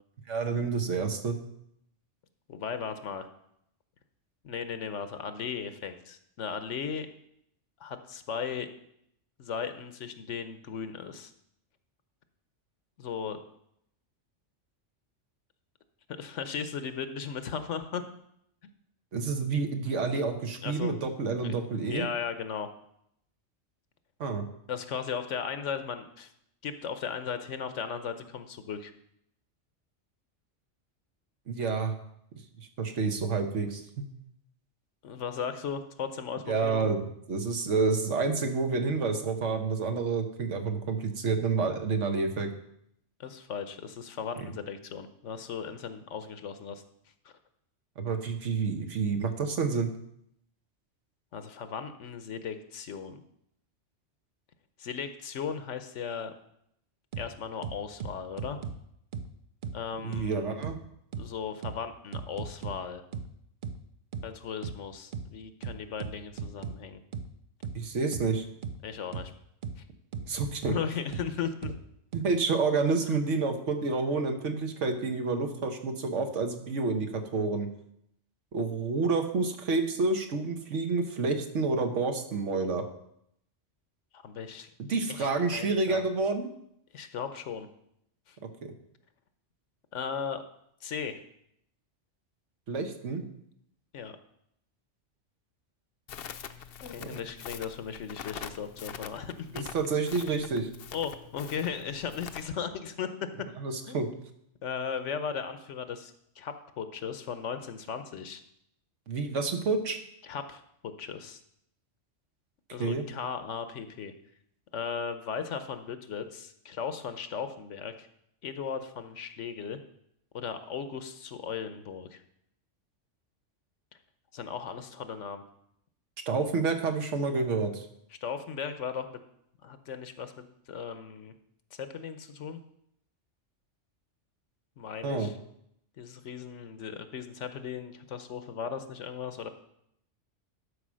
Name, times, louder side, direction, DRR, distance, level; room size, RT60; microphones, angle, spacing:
voice 1, 0.3-1.4 19.1-22.1 24.2-24.5 31.5-31.9 32.6-34.1 36.5-42.5 44.4-44.5 48.0-49.9 60.0-60.8 67.7-68.4 70.3-70.7 72.1-77.7 78.5-82.8 84.8-86.5 88.6-88.7 92.7-93.2 97.0-97.2 99.5-100.7 103.6-104.1 109.1-110.0 112.8-113.0 126.3-127.9 135.0-135.3, right 4 dB, 80° right, 5 dB, 1.5 m, -29 dB
voice 2, 2.5-3.3 4.4-7.1 7.8-8.7 9.4-11.3 13.0-13.4 16.2-18.0 19.8-20.2 20.6-21.0 21.4-22.7 24.7-26.3 26.6-28.9 35.0-36.9 43.2-46.8 47.2-47.3 51.3-53.2 54.8-56.3 57.2-58.6 59.7-60.7 61.2-63.0 64.2-67.0 68.8-69.3 69.8-69.9 70.7-71.8 84.1-84.7 85.1-86.1 86.9-87.7 88.3-88.4 89.9-90.4 90.8-91.2 93.9-94.2 96.8-99.7 100.9-103.1 103.9-104.0 104.6-108.4 110.2-110.6 111.0-111.4 112.7-114.1 114.7-118.1 118.4-119.8 120.3-122.2 124.3-125.4 128.2-129.2 129.6-131.3 131.8-132.6 134.8-135.3 136.0-139.5, left 7 dB, 80° left, 10 dB, 1.1 m, -37 dB
sound 1, 57.1-57.3 57.6-58.8 59.1-59.3 59.6-59.8 60.1-60.3 60.6-60.8 61.1-61.3 61.6-61.8 62.1-62.8 63.1-63.3 63.6-63.8 64.1-64.3 64.6-64.8 65.1-65.3 65.6-66.8 67.1-67.3 67.6-67.8 68.1-68.3 68.6-68.8 69.1-69.3 69.6-69.8 70.1-70.8 71.1-71.3 71.6-71.8 72.1-72.2, right 6 dB, 50° right, 0.7 m, -36 dB
Crackle, 96.1-102.4, left 8 dB, 60° left, 0.7 m, -44 dB
12.0 x 4.9 x 6.3 m, 0.74 s
omnidirectional pair, 1.2 m